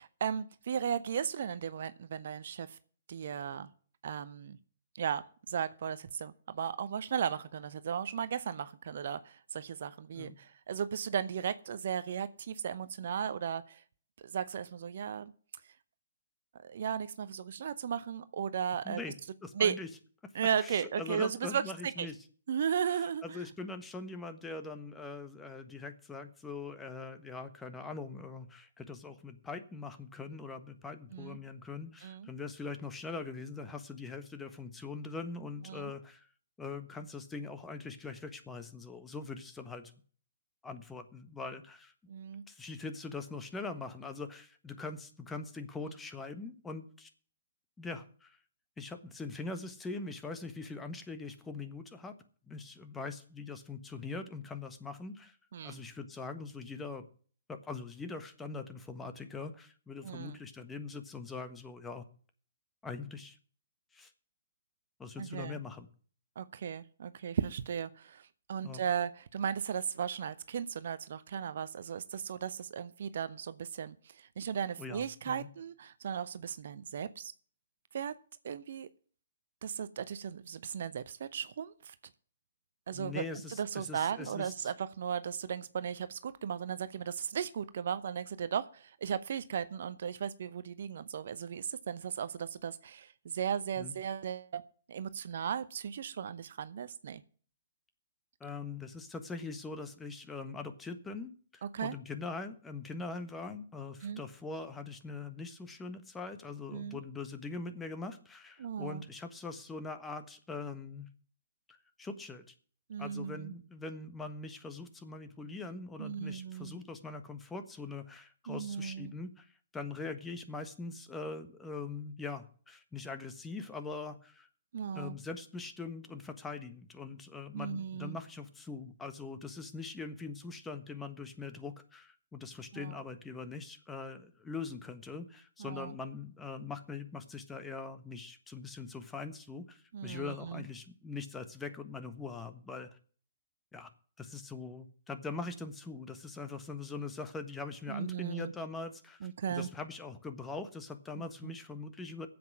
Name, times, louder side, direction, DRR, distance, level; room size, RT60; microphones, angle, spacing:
voice 1, 0.0-2.8 3.1-3.7 4.0-4.6 4.9-13.8 14.2-15.3 16.6-19.0 19.5-19.8 20.3-22.1 22.5-23.4 31.1-31.4 32.0-32.3 35.7-35.9 42.1-42.4 55.5-55.8 60.0-60.4 65.2-65.6 66.4-77.3 77.9-78.1 78.4-78.9 79.6-81.9 82.9-83.2 83.6-94.6 94.9-97.2 101.6-101.9 104.0-104.2 106.7-107.0 108.6-109.0 112.9-113.5 116.0-116.8 118.5-119.1 124.7-125.2 127.5-128.2 132.7-133.0 135.6-135.9 139.9-140.6 147.9-148.5 149.2-149.7 151.2-151.5, right 8 dB, 55° right, 15 dB, 0.7 m, -36 dB
voice 2, 19.4-19.9 20.6-22.2 22.9-36.3 36.6-39.9 40.6-41.9 42.5-47.1 47.8-48.4 48.8-52.2 52.5-55.4 55.6-57.1 57.5-62.0 62.8-63.4 63.9-64.1 65.0-65.9 68.6-68.8 74.8-75.5 82.9-84.7 93.8-93.9 98.4-111.1 111.7-112.5 113.0-119.5 119.7-124.5 124.9-143.0 143.7-143.9 144.2-152.3, left 4 dB, 10° left, 8 dB, 1.4 m, -42 dB
9.2 x 7.9 x 9.2 m, 0.43 s
figure-of-eight pair, 120°, 0 cm